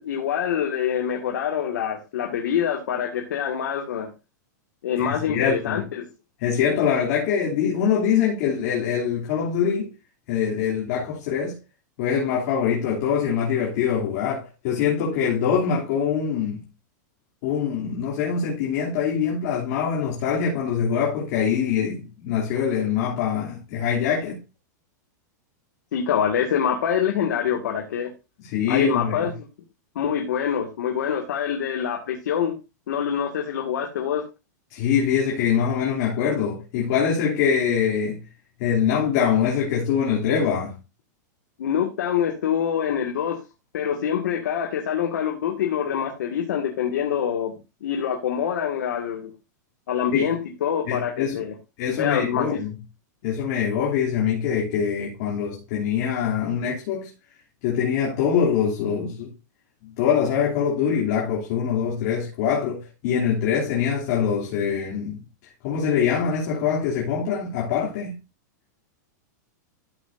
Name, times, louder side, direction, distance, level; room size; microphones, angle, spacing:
voice 1, 0.0-4.1 4.8-6.1 25.9-28.1 28.7-29.5 30.0-32.5 32.9-34.2 41.6-43.4 43.7-49.3 49.9-51.5 52.0-52.6, left 8 dB, 80° left, 2.1 m, -25 dB
voice 2, 5.0-5.8 6.4-9.9 10.3-11.6 12.0-16.6 17.4-24.4 28.4-29.3 34.7-38.2 38.6-40.7 50.1-50.3 50.9-51.4 51.8-52.7 53.2-57.1 57.6-59.3 60.0-65.2 65.6-68.2, left 7 dB, 55° left, 3.1 m, -24 dB
13.0 x 7.7 x 2.7 m
supercardioid pair, 140°, 10 cm